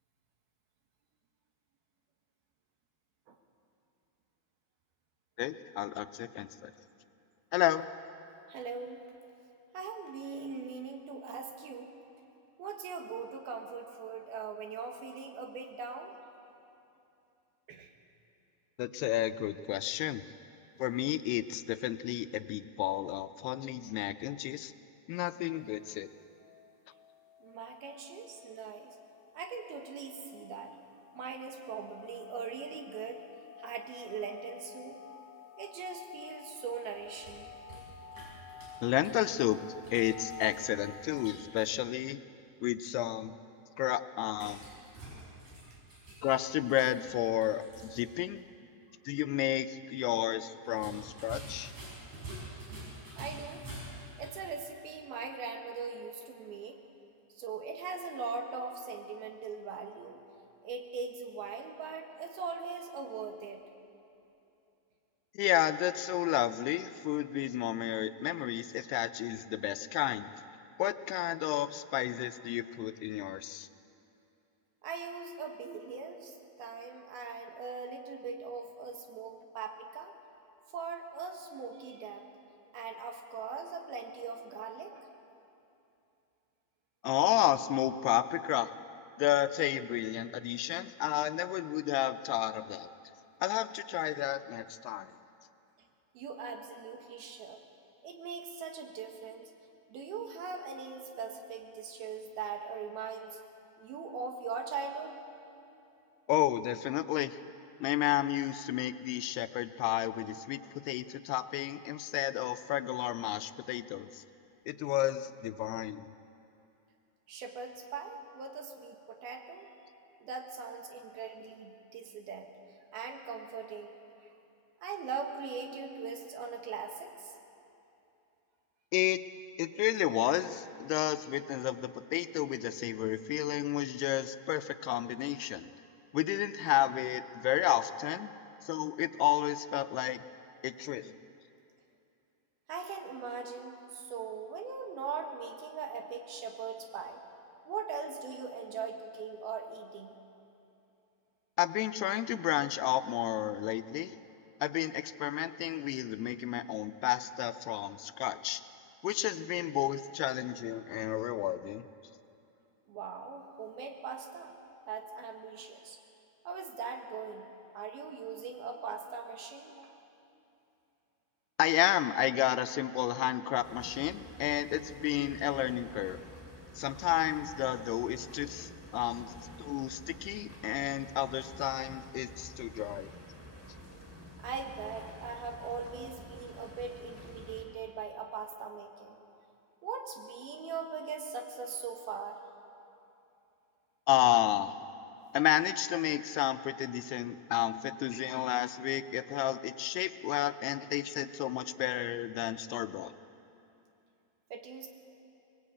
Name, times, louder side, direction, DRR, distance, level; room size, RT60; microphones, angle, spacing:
voice 1, 5.4-6.7 7.5-7.9 18.8-20.2 20.8-24.7 25.1-26.1 38.8-39.6 39.9-42.2 42.6-43.4 43.8-44.7 46.2-48.4 49.1-51.7 65.4-70.3 70.8-73.7 87.0-88.7 89.2-92.9 93.4-95.1 106.3-107.4 107.8-114.2 114.7-116.0 128.9-129.2 129.6-135.7 136.1-138.3 138.6-140.2 140.6-141.2 151.6-154.2 154.6-158.6 159.0-161.9 171.6-176.2 176.8-183.1 194.1-194.8 195.3-203.1, left 15 dB, 90° left, 12 dB, 2.7 m, -31 dB
voice 2, 8.5-9.0 9.7-11.9 12.6-16.1 17.7-17.9 27.4-29.0 29.3-30.8 31.1-33.2 33.6-35.0 35.6-37.6 44.4-44.5 45.1-45.2 50.1-50.2 53.2-53.6 54.2-56.8 57.3-60.2 60.6-63.6 74.8-80.1 80.7-82.3 82.7-85.1 96.1-97.6 98.0-99.5 99.9-103.4 103.8-105.2 117.3-119.7 120.2-122.5 122.9-124.0 124.8-127.3 142.7-147.2 147.7-150.2 162.9-164.5 164.9-166.0 166.4-167.5 167.7-169.9 184.4-189.2 189.8-192.4 204.5-204.9, right 5 dB, 75° right, 4 dB, 3.4 m, -40 dB
sound 1, 25.2-41.4, left 9 dB, 70° left, 2.1 m, -52 dB
sound 2, 37.0-41.7 44.3-48.1 48.4-48.5 50.7-54.4, right 2 dB, 50° right, 7.9 m, -48 dB
sound 3, 173.6-187.6, equal, 5° left, 3.8 m, -50 dB
24.0 x 19.0 x 8.5 m, 2.7 s
omnidirectional pair, 4.6 m